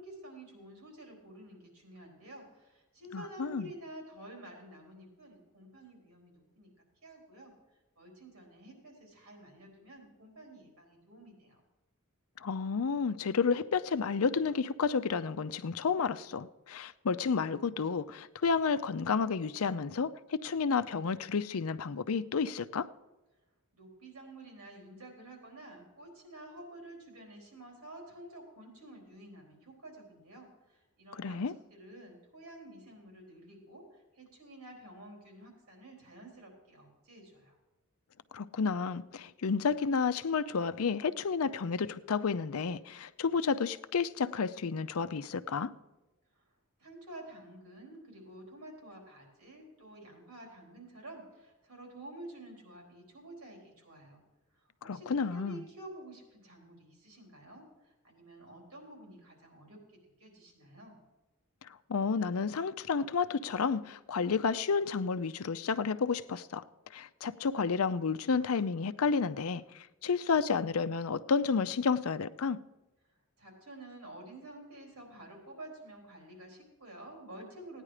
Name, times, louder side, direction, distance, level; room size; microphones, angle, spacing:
voice 1, 0.0-6.7 7.0-7.5 8.0-11.6 23.7-37.6 46.3-46.4 46.8-54.2 54.5-59.8 60.2-61.0 73.4-77.8, right 1 dB, 70° right, 4.1 m, -50 dB
voice 2, 3.1-3.7 12.4-22.9 31.1-31.5 38.3-45.7 54.8-55.6 61.6-66.6 66.9-72.6, left 5 dB, 70° left, 0.5 m, -31 dB
16.5 x 9.8 x 4.9 m
head